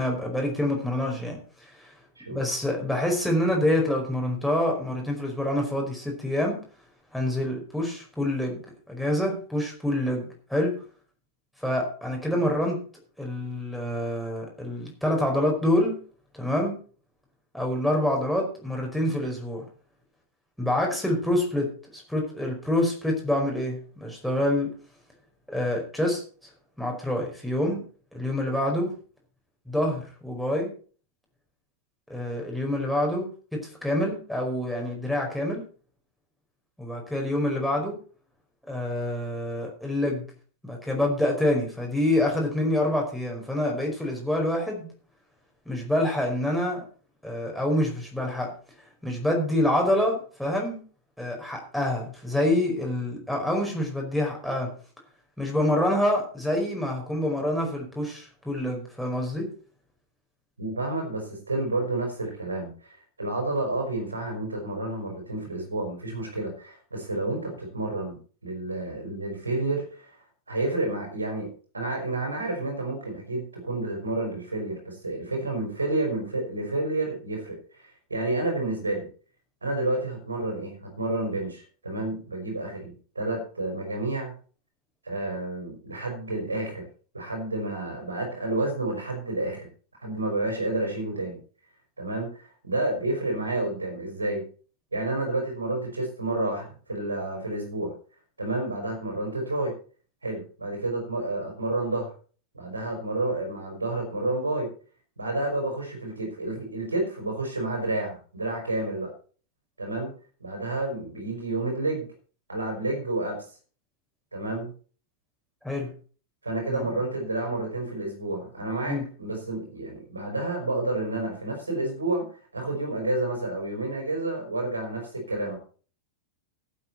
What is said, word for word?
بقالي كتير ما اتمرنهاش يعني. بس بحس ان انا ديت لو اتمرنتها مرتين في الاسبوع، لو انا فاضي ست ايام هنزل بوش بول ليج، اجازه بوش بول ليج. حلو، فانا كده مرنت الثلاث عضلات دول تمام، او الاربع عضلات مرتين في الاسبوع. بعكس البرو سبليت، البرو سبليت بعمل ايه؟ بشتغل تشست مع تراي في يوم، اليوم اللي بعده ظهر وباي، اليوم اللي بعده كتف كامل او يعني دراع كامل، وبعد كده اليوم اللي بعده اللج، بعد كده ببدأ تاني. فدي اخدت مني اربع ايام، فانا بقيت في الاسبوع الواحد مش بلحق ان انا او مش مش بلحق مش بدي العضلة فاهم حقها زي ال... او مش مش بديها حقها، مش بمرنها زي ما هكون بمرنها في البوش بول ليج. فاهم قصدي؟ فاهمك، بس ستيل برضه نفس الكلام. العضلة اه بينفعها ان انت تمرنها مرتين في الاسبوع، مفيش مشكلة. بس لو انت بتتمرن لل... للفيلير هيفرق مع، يعني انا ع- انا أنا عارف ان انت ممكن اكيد تكون بتتمرن للفيلير، بس الفكره من فيلير من في... لفيلير يفرق. يعني انا بالنسبه لي، انا دلوقتي هتمرن ايه؟ هتمرن بنش، تمام، بجيب اخري ثلاث مجاميع آه لحد الاخر، لحد ما ما اتقل وزن، ولحد الاخر لحد ما بقاش قادر اشيله تاني، تمام. ده بيفرق معايا قدام ازاي؟ يعني انا دلوقتي اتمرنت تشيست مره واحده في ال- في الاسبوع، تمام، بعدها اتمرنت تراي، حلو، بعد كده أتم- اتمرن ظهر، بعدها اتمرن مع الظهر اتمرن باي، بعدها بقى بخش في الكتف، ال- الكتف بخش معاه دراع دراع كامل بقى، تمام. بعدها بيجي يوم الليج، العب ليج وابس، تمام. حلو. فانا كده مرنت الدراع مرتين في الاسبوع، انا معاك. بس يعني بعدها بقدر ان انا في نفس الاسبوع اخد يوم اجازه مثلا او يومين اجازه وارجع نفس الكلام.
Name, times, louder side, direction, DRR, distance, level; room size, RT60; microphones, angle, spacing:
voice 1, 0.0-1.4 1.7-1.9 2.3-6.6 7.1-8.6 8.9-10.7 11.6-12.8 13.2-16.0 16.3-16.8 17.5-19.6 20.6-21.7 21.9-24.7 25.5-26.2 26.8-27.8 28.1-28.9 29.7-30.7 32.1-35.6 36.8-38.0 38.7-40.3 40.6-44.9 45.6-46.8 47.2-48.5 49.0-50.8 51.2-54.7 55.4-59.5 115.6-115.9 116.7-116.8 118.9-119.0, left 1 dB, ahead, 0 dB, 5.0 m, -26 dB
voice 2, 60.6-68.2 68.4-70.2 70.5-71.5 71.7-79.1 79.6-84.3 85.0-86.9 87.1-89.7 90.0-91.4 92.0-94.4 94.9-97.9 98.4-99.7 100.2-102.1 102.5-104.7 105.2-109.1 109.8-110.1 110.4-112.1 112.5-113.4 114.3-114.7 116.4-122.3 122.5-125.6, right 2 dB, 75° right, 2 dB, 5.5 m, -30 dB
15.5 x 8.6 x 4.4 m, 0.40 s
figure-of-eight pair, 90°, 0 cm